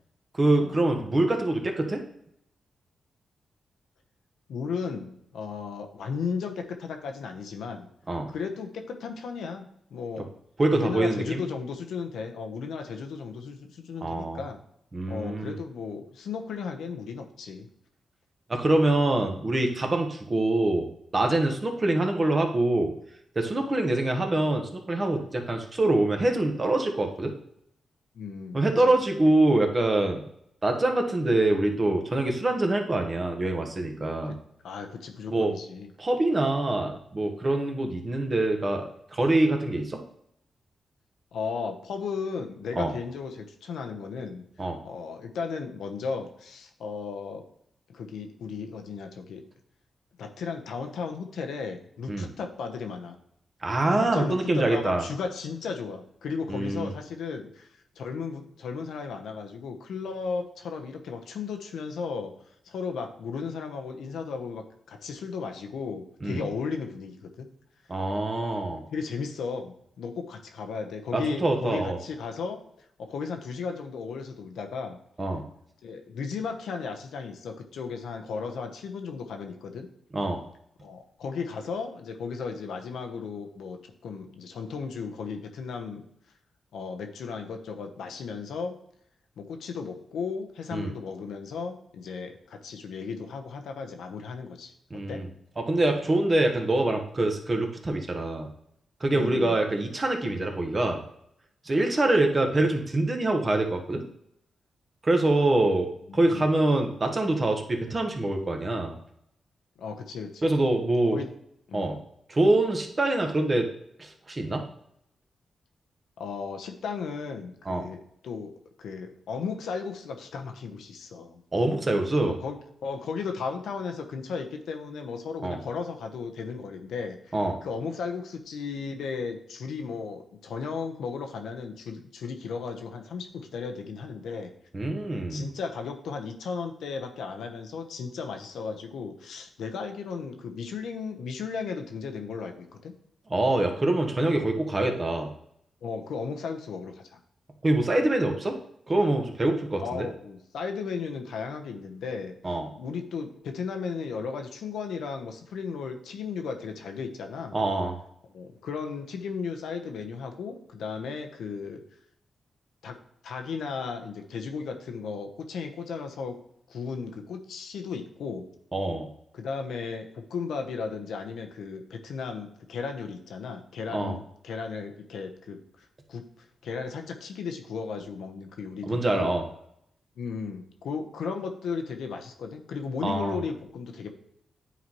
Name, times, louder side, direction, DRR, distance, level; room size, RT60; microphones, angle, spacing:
voice 1, 0.3-2.0 8.1-8.3 10.6-11.4 14.0-14.4 14.9-15.5 18.5-20.9 21.1-22.9 23.3-27.3 28.5-30.2 30.6-34.3 35.3-35.5 36.0-40.0 42.8-42.9 44.6-44.8 52.1-52.3 53.6-55.0 56.5-56.9 66.2-66.5 67.9-68.8 71.1-72.0 75.2-75.4 80.1-80.4 90.7-90.9 94.9-95.3 95.6-98.5 99.0-101.0 101.6-104.0 105.0-109.0 110.4-111.2 111.7-112.0 112.3-113.7 114.0-114.6 117.7-117.8 121.5-122.4 125.4-125.6 127.3-127.6 134.7-135.5 143.3-145.3 147.6-148.6 148.9-150.1 152.4-152.7 157.5-157.9 168.7-169.1 173.9-174.1 178.8-179.4 183.0-183.4, right 2 dB, 35° right, 3 dB, 1.1 m, -25 dB
voice 2, 4.5-7.9 8.3-10.3 10.7-14.6 15.1-17.7 28.1-29.0 34.6-35.9 41.3-44.4 44.8-47.4 47.9-49.4 50.2-53.2 53.9-57.7 58.0-62.3 62.6-67.5 68.9-72.6 73.0-75.0 75.8-79.9 80.8-83.8 84.0-86.0 86.7-88.8 89.4-94.7 95.1-95.2 99.1-99.6 106.1-106.5 109.8-110.5 111.1-111.3 111.7-111.9 116.2-118.0 118.2-118.5 118.8-121.4 122.2-127.4 127.6-134.5 135.3-142.9 144.3-144.5 145.8-147.2 149.8-152.3 152.7-157.6 158.3-161.8 162.8-163.0 163.2-166.4 166.7-168.5 169.3-179.3 180.2-184.1, left 5 dB, 90° left, 4 dB, 0.8 m, -35 dB
9.2 x 4.0 x 3.0 m, 0.74 s
cardioid pair, 80°, 0 cm